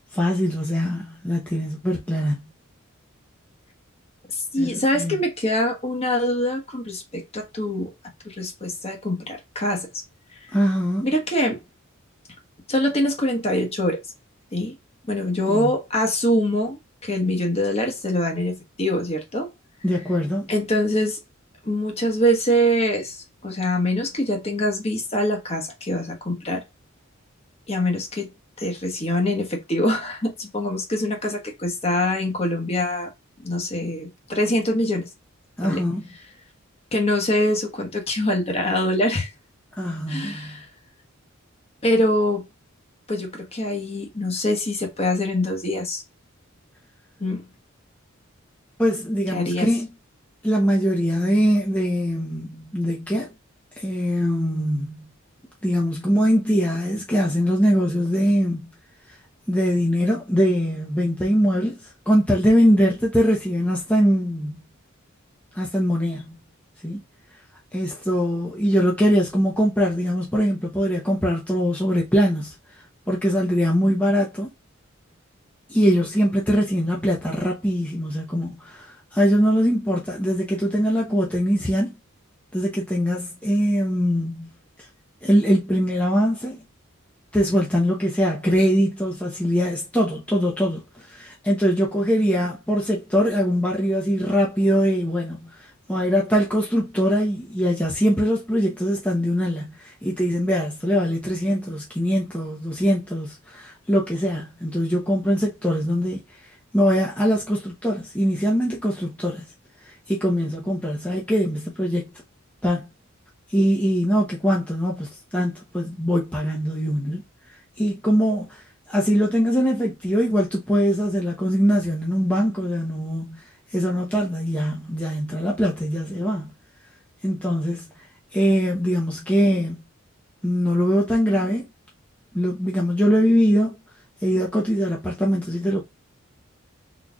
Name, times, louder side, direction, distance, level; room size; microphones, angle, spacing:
voice 1, 0.1-2.4 4.6-5.2 10.5-11.1 15.5-15.7 19.8-20.5 35.6-36.0 39.7-40.6 48.8-49.9 50.4-53.3 53.8-55.1 55.6-58.7 59.1-59.2 59.5-64.6 65.5-66.4 66.8-67.0 67.7-72.5 73.1-74.5 75.7-82.0 82.5-84.5 85.2-86.6 87.3-109.5 109.8-112.1 112.6-112.9 113.5-126.5 127.2-128.1 128.3-129.8 130.4-131.7 132.3-133.8 134.2-135.8, equal, 5° left, 0.8 m, -22 dB
voice 2, 4.3-7.9 8.2-9.9 10.3-10.5 11.0-11.6 12.7-14.0 14.5-14.7 15.0-19.5 20.5-21.2 21.6-26.6 27.7-28.3 28.6-33.1 33.4-35.1 35.6-35.8 36.9-39.3 40.1-40.7 41.8-42.4 43.1-46.0 47.2-47.4 49.3-49.7, left 1 dB, 30° left, 1.2 m, -24 dB
3.9 x 3.2 x 2.3 m
head